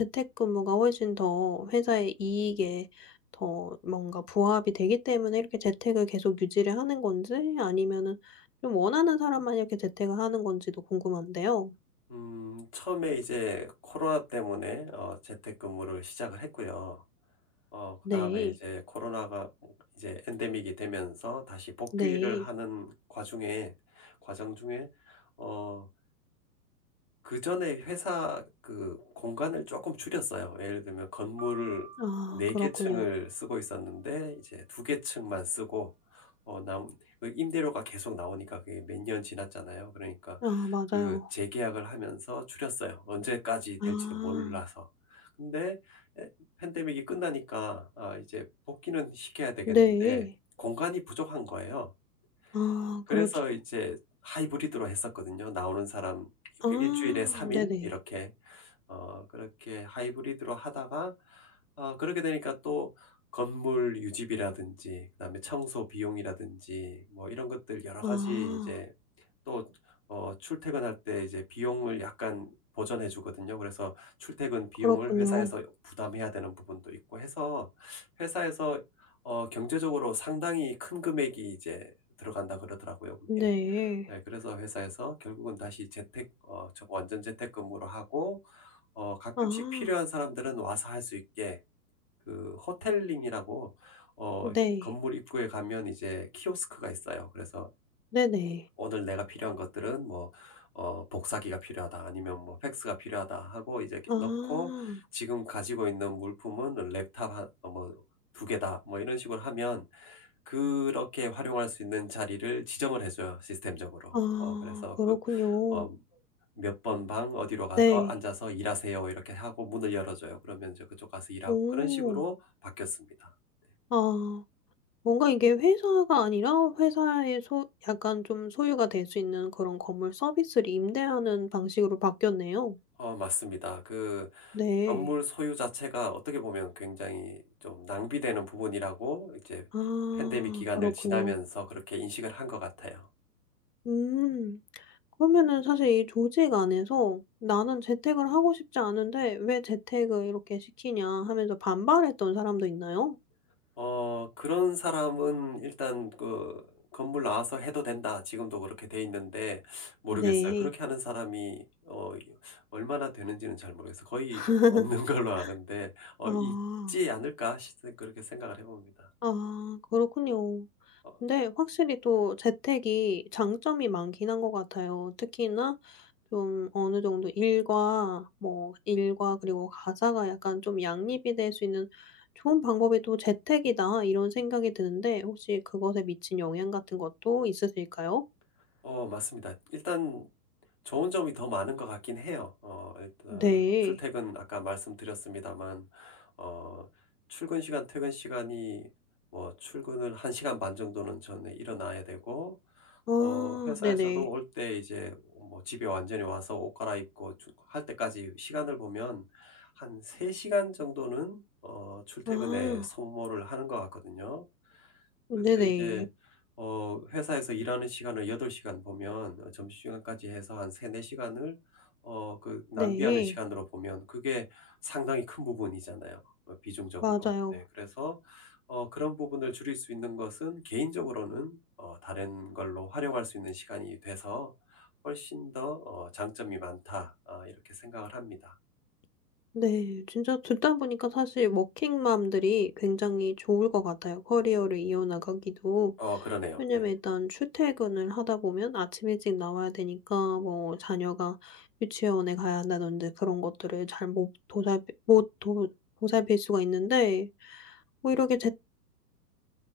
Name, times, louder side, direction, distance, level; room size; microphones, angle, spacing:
voice 1, 0.0-11.7 18.0-18.6 21.9-22.4 32.0-33.1 40.4-41.3 43.8-44.6 49.7-50.3 52.5-53.3 56.6-57.9 68.0-68.7 74.8-75.5 83.3-84.1 89.4-89.9 94.4-94.9 98.1-98.6 104.1-105.0 114.1-115.9 117.8-118.1 121.5-122.2 123.9-124.4 125.0-132.8 134.5-135.1 139.7-141.4 143.9-144.8 145.2-153.2 160.1-160.7 164.3-164.9 166.2-167.0 169.2-170.7 171.2-176.0 176.3-182.1 182.4-188.2 193.3-194.0 203.1-204.3 212.3-212.9 215.3-216.1 222.8-223.4 227.0-227.6 239.5-245.9 246.6-254.8 255.1-255.7 256.0-258.5, left 7 dB, 70° left, 0.6 m, -28 dB
voice 2, 12.1-17.0 17.7-19.5 20.0-25.9 27.2-31.9 32.3-36.9 37.2-40.6 40.9-46.3 46.6-50.2 50.6-51.9 52.4-52.6 53.1-54.0 54.2-56.3 56.7-68.9 69.5-69.7 70.1-72.5 72.8-81.9 82.2-83.5 84.1-91.6 92.3-94.6 94.8-97.7 98.8-108.0 108.3-115.2 115.7-116.0 116.6-122.3 122.6-123.3 133.0-134.6 134.9-139.6 140.1-143.1 153.8-156.6 156.9-164.5 164.7-166.5 166.9-169.1 171.1-171.2 188.8-190.3 190.9-193.5 194.0-196.9 197.3-198.9 199.3-207.3 207.7-214.4 214.7-214.9 215.4-216.0 216.6-226.2 226.5-227.1 227.5-238.5 246.0-246.9, left 4 dB, 25° left, 0.4 m, -35 dB
sound 1, 31.4-33.5, right 7 dB, 35° right, 0.5 m, -48 dB
3.6 x 2.3 x 4.1 m
figure-of-eight pair, 115°, 49 cm